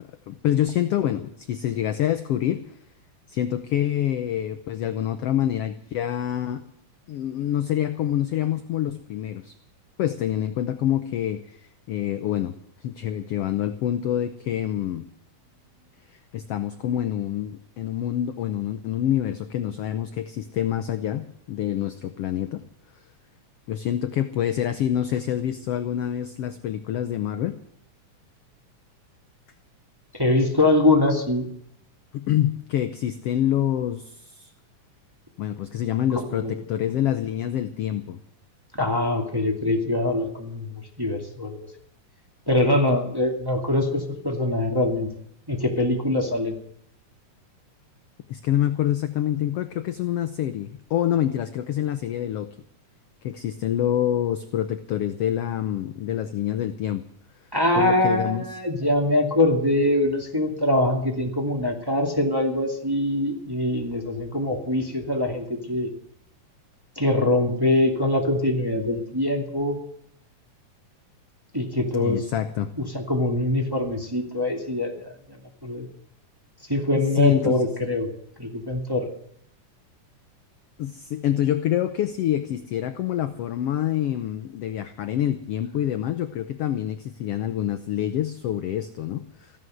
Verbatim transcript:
Pues yo siento, bueno, si se llegase a descubrir, siento que pues de alguna otra manera ya no sería como, no seríamos como los primeros. Pues teniendo en cuenta como que, eh, bueno, lle- llevando al punto de que mm, estamos como en un, en un mundo o en un, en un universo que no sabemos que existe más allá de nuestro planeta. Yo siento que puede ser así, no sé si has visto alguna vez las películas de Marvel. He visto algunas, sí, Que existen los, bueno, pues que se llaman los como... protectores de las líneas del tiempo. Ah, ok, yo creí que iba a hablar como de un multiverso o algo así. Pero no, no, eh, no conozco estos personajes realmente. ¿En qué películas salen? Es que no me acuerdo exactamente en cuál, creo que es en una serie. Oh, no, mentiras, creo que es en la serie de Loki, que existen los protectores de la, mm, de las líneas del tiempo. Por lo que Ah, digamos, ya me acordé, unos que trabajan, que tienen como una cárcel o algo así y les hacen como juicios a la gente que, que rompe con la continuidad del tiempo y que todos exacto. usan como un uniformecito ahí, sí, ya, ya, ya me acordé. Sí, fue en una Sí, de Thor, entonces, creo, creo que fue en Thor. sí, entonces yo creo que si existiera como la forma de, mm, de viajar en el tiempo y demás, yo creo que también existirían algunas leyes sobre esto, ¿no?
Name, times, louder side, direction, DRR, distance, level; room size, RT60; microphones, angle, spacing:
voice 1, 0.0-2.6 3.3-6.6 7.1-9.6 10.0-15.0 16.1-22.6 23.7-27.6 32.1-34.5 35.4-38.2 48.3-52.5 53.2-57.0 57.7-58.4 72.0-72.7 76.9-77.6 80.8-89.5, left 11 dB, 75° left, 10 dB, 1.4 m, -26 dB
voice 2, 30.1-31.5 36.1-36.5 38.8-41.7 42.5-45.1 45.5-46.6 57.5-65.9 67.0-69.8 71.5-72.2 72.8-75.9 76.7-78.1 78.4-79.1, left 1 dB, 10° right, 1 dB, 2.1 m, -23 dB
15.5 x 11.5 x 7.9 m, 0.70 s
omnidirectional pair, 3.7 m